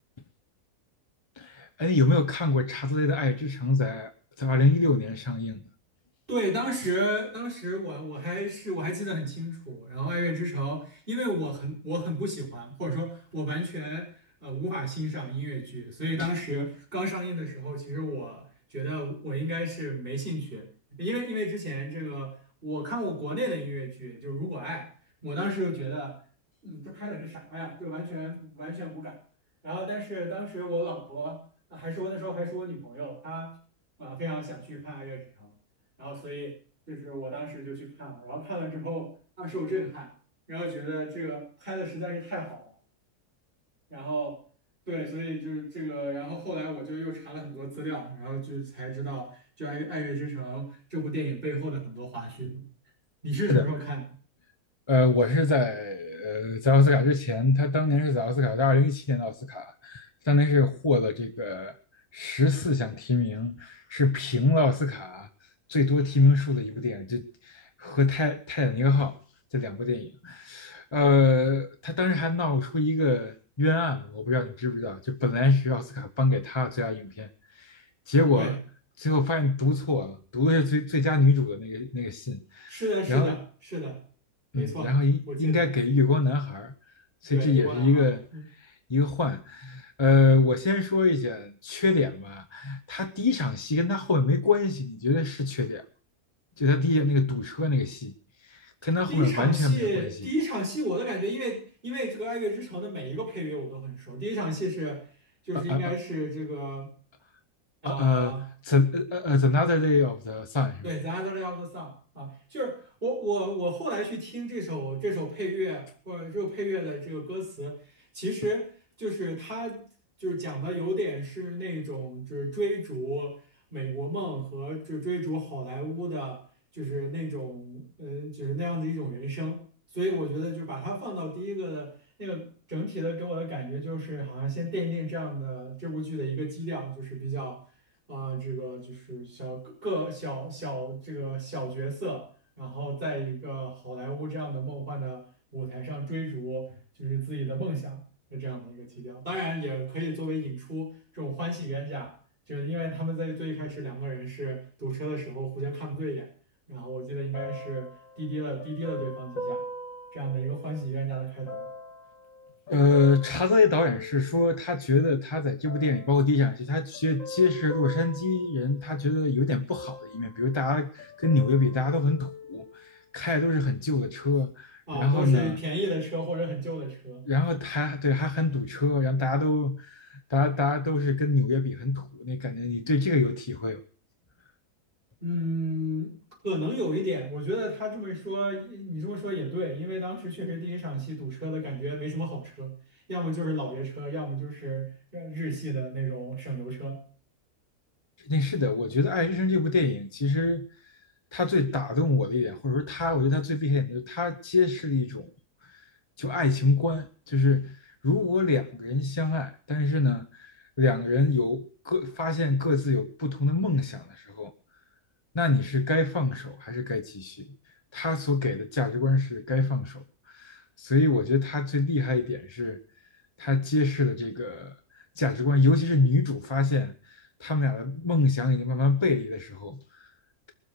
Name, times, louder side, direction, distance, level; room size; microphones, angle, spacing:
voice 1, 1.4-4.1 4.4-5.6 16.2-16.3 53.5-53.6 54.9-61.7 62.1-65.3 65.7-69.2 69.5-77.3 77.6-78.6 79.0-82.8 83.1-83.4 84.5-86.7 87.2-88.2 88.6-95.8 96.6-98.1 98.5-100.0 105.5-105.8 107.8-108.3 108.7-110.9 162.7-175.6 177.3-183.8 198.2-200.7 201.3-205.3 205.7-205.8 206.2-214.5 215.3-217.5 217.9-220.0 220.3-222.8 223.4-229.8, left 3 dB, 25° left, 0.8 m, -25 dB
voice 2, 6.3-14.1 14.4-20.7 20.9-22.3 22.6-24.9 25.2-26.2 26.6-29.2 29.6-31.4 31.7-33.5 34.0-35.5 36.0-36.5 36.9-39.1 39.4-40.1 40.5-42.7 43.9-44.4 44.9-52.7 53.2-54.0 78.3-78.6 82.7-84.0 84.5-85.0 85.3-85.6 87.3-88.1 88.3-88.4 99.1-105.0 105.4-106.9 107.8-108.5 110.8-117.8 118.1-118.7 119.0-119.8 120.2-123.4 123.7-126.4 126.7-129.6 129.9-137.6 138.1-142.2 142.6-145.2 145.5-148.0 148.3-152.1 152.5-156.3 156.7-157.9 158.2-159.6 160.1-161.7 174.9-177.3 185.2-186.1 186.4-192.7 193.1-197.0, right 1 dB, 35° right, 6.5 m, -32 dB
sound 1, 157.3-160.9 161.5-165.0 165.7-166.3 166.9-169.3 169.7-170.7 171.0-173.0 173.7-173.8, left 2 dB, 60° left, 2.2 m, -41 dB
22.5 x 7.9 x 6.6 m
omnidirectional pair, 1.6 m